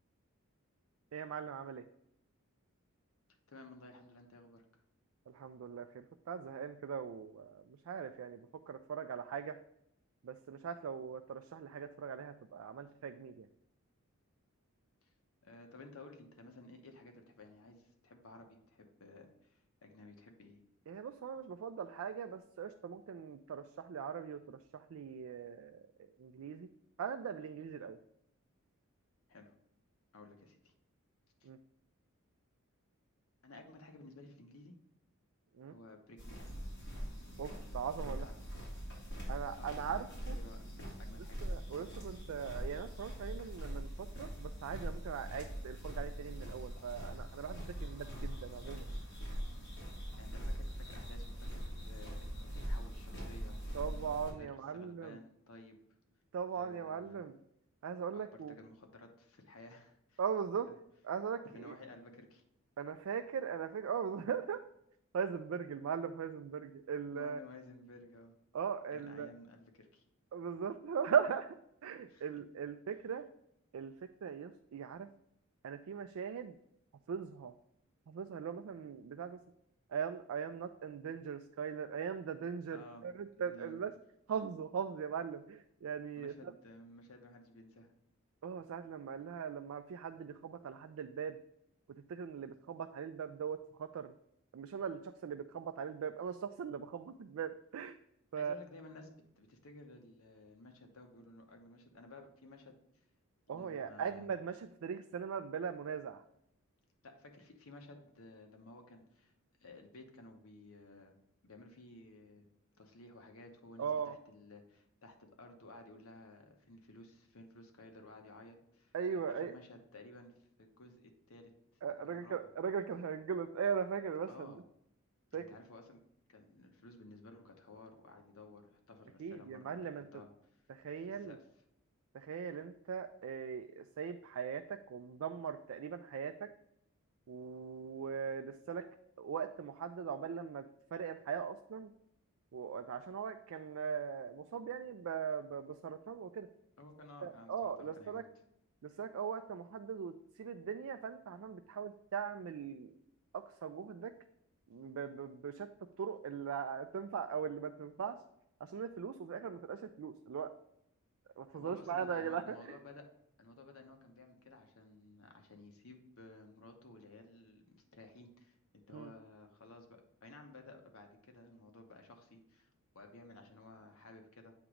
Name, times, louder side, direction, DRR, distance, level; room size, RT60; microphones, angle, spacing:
voice 1, 1.1-1.8 5.3-9.6 10.2-13.5 20.9-25.9 26.2-26.7 27.0-28.0 31.4-31.6 35.6-35.7 37.4-38.3 39.3-40.4 41.2-49.0 49.3-49.4 53.7-55.2 56.3-57.4 57.8-58.5 60.2-60.7 61.0-61.7 62.8-64.6 65.1-67.4 68.5-69.3 70.3-71.6 71.8-73.2 73.7-73.9 74.2-75.1 75.6-76.6 77.1-77.5 78.1-79.4 79.9-83.9 84.3-86.5 88.4-91.4 92.0-94.1 94.5-98.0 98.3-98.5 103.5-106.2 113.8-114.2 118.9-119.5 121.8-124.6 125.3-125.5 129.2-130.1 130.7-131.4 132.1-136.5 137.3-138.9 139.2-140.7 140.9-141.9 142.5-146.5 147.2-148.2 148.8-152.9 153.3-154.1 154.7-155.7 156.0-158.2 158.6-160.5 161.4-162.8 168.9-169.1, right 7 dB, 75° right, 8 dB, 0.4 m, -40 dB
voice 2, 3.5-4.6 15.0-15.1 15.4-20.6 29.3-29.5 30.1-30.7 31.4-31.5 33.4-34.7 35.7-36.5 38.0-38.3 39.6-40.6 41.0-41.5 50.2-53.8 54.4-55.8 56.5-57.2 58.1-60.2 60.7-60.8 61.5-62.4 67.1-68.4 68.9-70.0 72.1-72.2 82.7-83.1 83.4-83.8 86.2-87.9 98.4-102.8 103.5-104.3 107.0-109.3 109.6-111.1 111.4-112.5 112.8-121.8 122.1-122.4 124.3-124.6 125.3-126.0 126.3-130.3 131.1-131.4 146.8-148.2 161.5-163.1 163.4-172.7 172.9-174.5, left 2 dB, 75° left, 4 dB, 1.0 m, -55 dB
sound 1, 36.2-54.3, equal, 55° left, 2.6 m, -42 dB
8.0 x 3.0 x 4.9 m, 0.76 s
head